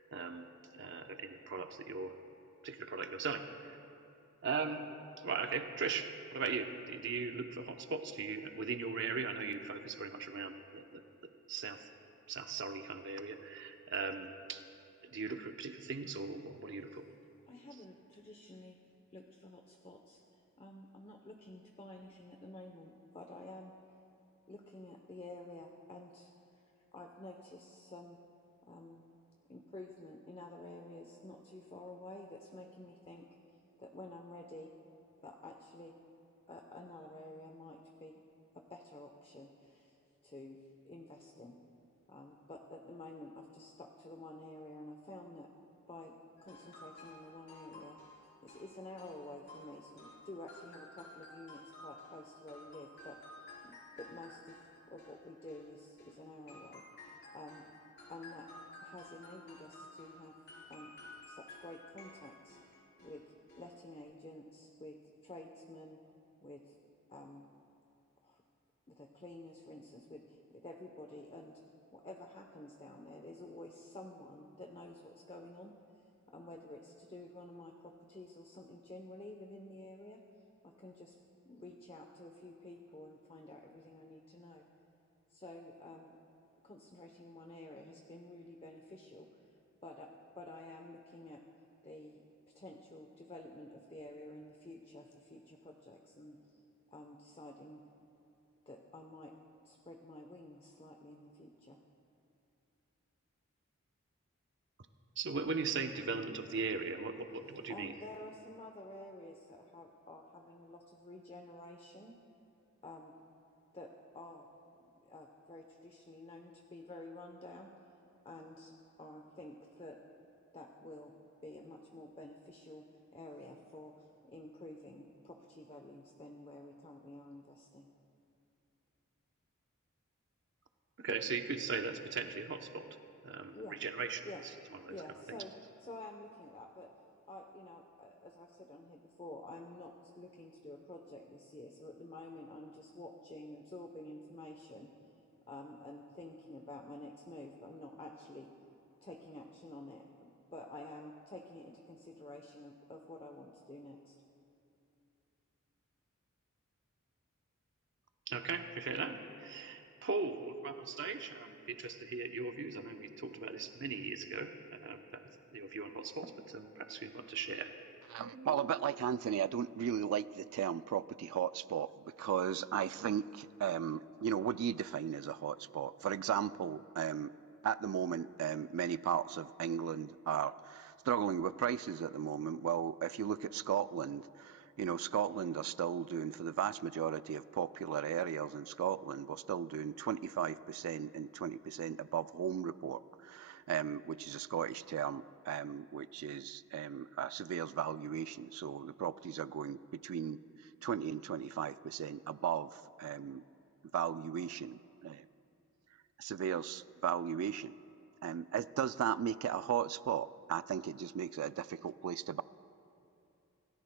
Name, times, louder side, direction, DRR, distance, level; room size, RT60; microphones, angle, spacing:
voice 1, 0.1-0.5 0.7-2.1 2.6-3.8 4.4-4.8 5.2-11.0 11.5-11.9 12.3-14.6 15.0-17.0 105.2-107.9 131.0-133.0 133.2-134.2 134.9-135.0 135.3-135.4 158.3-165.2 165.5-167.7 168.2-169.0, right 4 dB, 55° right, 6 dB, 0.7 m, -39 dB
voice 2, 17.5-18.8 19.1-20.2 20.6-23.7 24.5-26.3 26.9-28.2 28.7-29.0 29.5-34.7 35.2-35.9 36.5-38.2 38.5-40.0 40.2-40.6 40.8-41.5 42.1-45.5 45.9-46.1 46.4-54.6 54.9-56.8 57.3-57.7 58.1-58.5 58.8-60.3 60.7-60.9 61.3-63.2 63.6-65.0 65.2-66.0 66.4-66.8 67.1-67.5 68.2-68.4 68.9-71.6 71.9-75.7 76.3-80.2 80.6-81.1 81.4-84.6 85.3-86.1 86.6-89.5 89.8-90.1 90.3-91.4 91.8-92.2 92.5-96.6 96.9-97.8 98.7-99.3 99.6-101.8 107.7-112.1 112.8-113.1 113.7-114.5 115.0-117.7 118.2-118.7 119.0-120.0 120.5-121.1 121.4-122.8 123.1-127.9 133.5-133.8 134.2-134.4 134.8-135.5 135.8-136.9 137.3-144.9 145.5-148.5 149.0-154.2, left 1 dB, 25° left, 3 dB, 0.8 m, -51 dB
sound 1, 46.4-56.2 56.5-63.2 63.5-63.7 64.0-64.1, left 2 dB, 55° left, 4.0 m, -54 dB
voice 3, 168.1-171.9 172.2-177.3 177.6-200.4 200.8-203.4 203.9-205.3 206.2-207.7 208.2-212.4, right 9 dB, 90° right, 16 dB, 0.3 m, -36 dB
26.5 x 17.5 x 2.2 m, 2.6 s
head